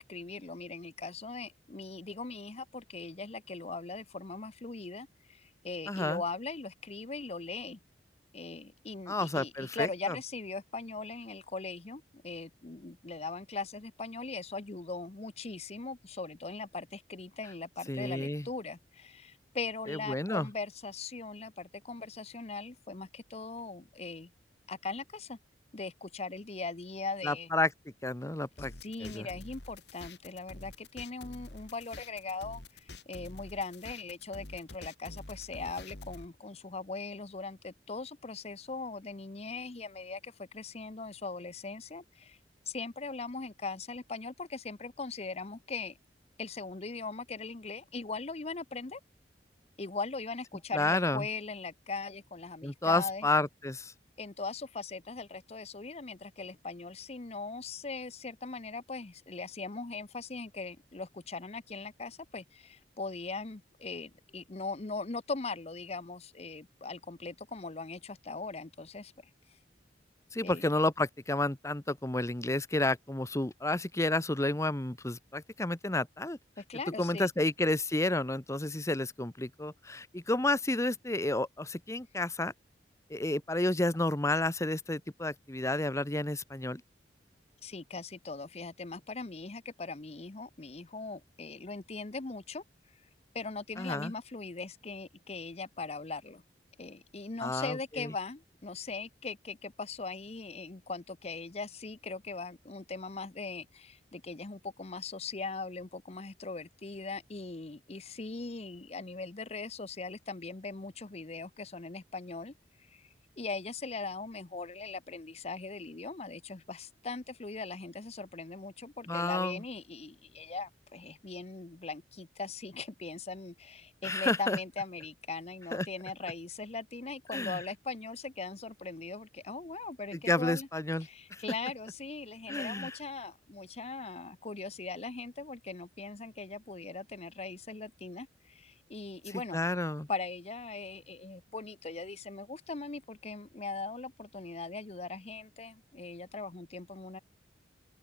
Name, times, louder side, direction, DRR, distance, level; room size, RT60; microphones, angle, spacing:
voice 1, 0.0-7.8 8.3-24.3 24.7-25.4 25.7-27.5 28.8-42.4 42.7-46.0 46.4-49.0 49.8-53.3 54.2-69.1 70.4-70.6 76.6-77.3 87.6-92.6 93.3-96.4 96.8-112.5 112.9-113.1 113.4-130.7 131.0-139.6 140.1-147.2, left 3 dB, 35° left, 0.8 m, -40 dB
voice 2, 5.9-6.2 9.1-10.2 17.9-18.4 19.9-20.5 27.2-27.7 28.0-28.7 29.0-29.3 50.7-51.2 52.6-53.9 70.3-76.4 77.0-82.5 83.1-86.8 93.8-94.1 97.4-98.1 119.1-119.6 124.0-124.6 125.7-125.9 127.3-127.6 130.3-131.4 132.5-133.0 139.3-140.1, left 2 dB, 15° left, 1.0 m, -31 dB
sound 1, 28.6-36.2, left 2 dB, 70° left, 4.3 m, -47 dB
open air
head